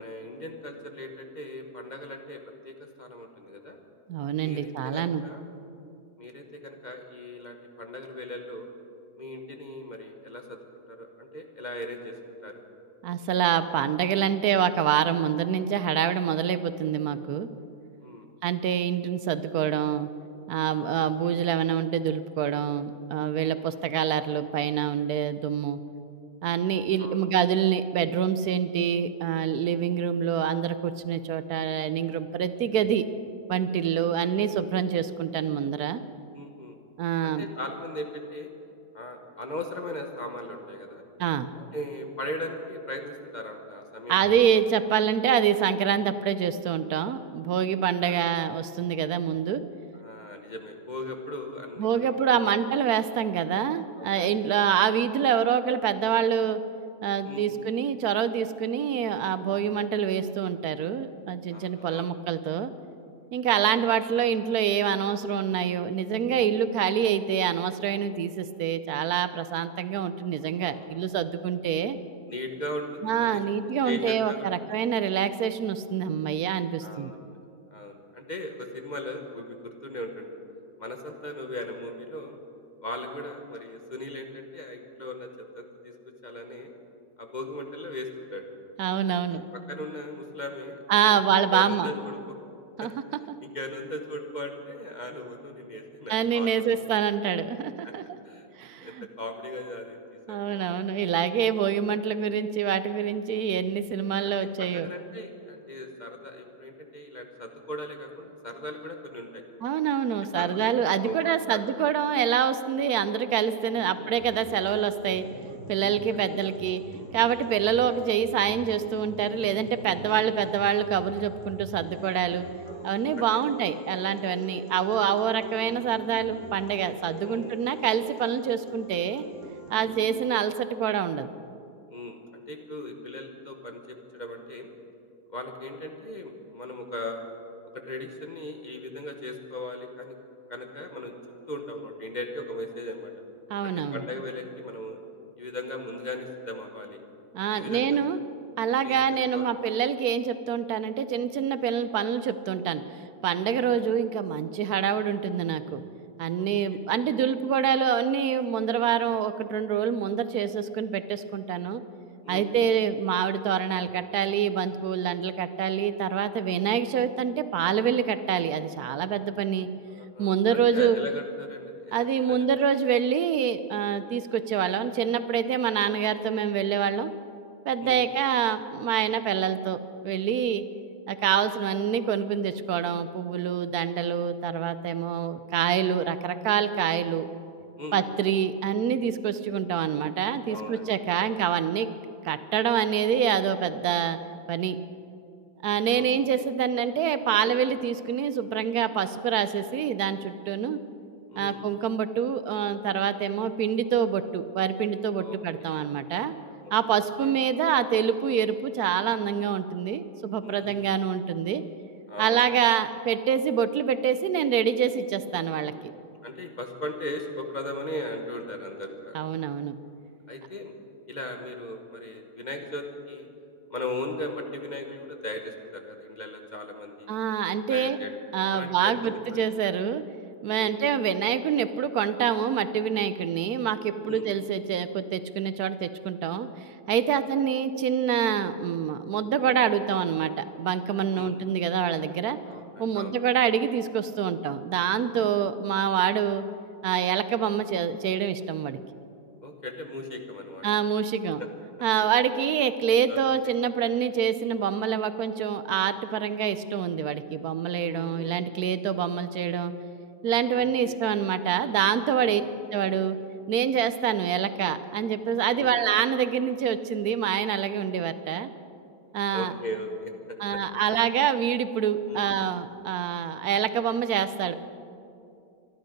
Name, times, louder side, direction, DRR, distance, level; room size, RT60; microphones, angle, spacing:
voice 1, 0.0-3.8 4.4-5.4 6.2-8.7 9.2-10.6 10.9-12.1 12.4-12.6 18.0-18.3 21.2-21.4 23.4-23.7 27.0-27.3 33.9-34.3 36.3-36.8 37.2-38.5 38.9-41.0 41.5-44.3 45.9-46.1 48.0-48.1 50.0-52.5 54.0-54.7 57.2-57.6 61.5-62.1 70.6-71.0 72.3-73.4 73.8-74.5 74.7-74.9 76.8-77.3 77.7-80.4 80.8-82.4 82.8-85.3 85.5-85.9 86.2-86.7 87.2-88.4 89.1-91.2 91.5-92.4 92.8-92.9 93.4-96.7 97.8-97.9 98.2-98.5 98.8-100.0 100.3-100.8 102.1-102.4 104.1-109.4 110.3-110.7 111.0-111.9 113.7-114.2 115.9-116.4 120.0-120.3 122.7-122.9 123.2-123.5 127.2-127.6 130.1-130.2 131.9-134.7 135.3-137.3 137.7-140.2 140.5-141.1 141.5-143.1 143.6-145.0 145.4-147.0 147.5-148.1 148.8-149.0 149.3-149.6 153.4-153.7 156.3-156.8 162.2-162.5 166.5-166.6 169.9-172.5 177.8-178.0 181.2-181.5 187.8-188.0 190.4-191.3 195.9-196.5 197.2-197.5 201.3-201.6 205.2-205.9 206.4-206.8 210.4-210.9 212.1-212.5 215.6-215.9 216.2-219.2 220.3-220.7 221.1-223.3 223.7-227.1 227.7-228.1 228.5-229.7 230.6-230.8 234.0-234.3 241.1-241.3 242.5-243.2 245.2-245.3 247.2-247.3 249.4-250.7 251.4-251.5 253.1-253.5 257.8-258.4 260.4-261.0 262.2-262.4 265.5-265.8 269.3-270.6 272.1-272.3, left 1 dB, 30° left, 4 dB, 1.2 m, -38 dB
voice 2, 4.1-5.3 13.0-17.5 18.4-20.1 20.5-25.8 26.4-33.1 33.5-36.0 37.0-37.4 41.2-41.5 44.1-49.6 51.8-56.6 57.0-62.7 63.3-72.0 73.0-77.1 88.8-89.4 90.9-91.9 92.8-92.9 96.1-98.0 98.6-99.1 100.3-104.9 109.6-115.3 115.7-116.8 117.1-122.5 122.8-129.2 129.7-131.3 143.5-144.0 147.3-148.2 148.6-152.8 153.2-155.8 156.2-161.8 162.3-169.7 170.2-171.0 171.9-177.1 177.7-180.6 181.1-187.3 187.9-191.9 192.2-194.2 194.5-194.8 195.6-200.8 201.4-206.3 206.7-211.6 212.2-215.7 219.1-219.7 227.1-228.0 228.3-230.0 230.4-242.4 242.8-246.4 246.8-248.8 250.6-251.4 251.8-259.7 260.2-262.4 262.7-263.2 263.5-268.5 269.1-269.5 270.4-274.6, right 9 dB, 80° right, 13 dB, 1.2 m, -26 dB
sound 1, 114.2-130.2, right 1 dB, 55° right, 2.4 m, -42 dB
25.0 x 11.0 x 5.2 m, 2.6 s
omnidirectional pair, 1.6 m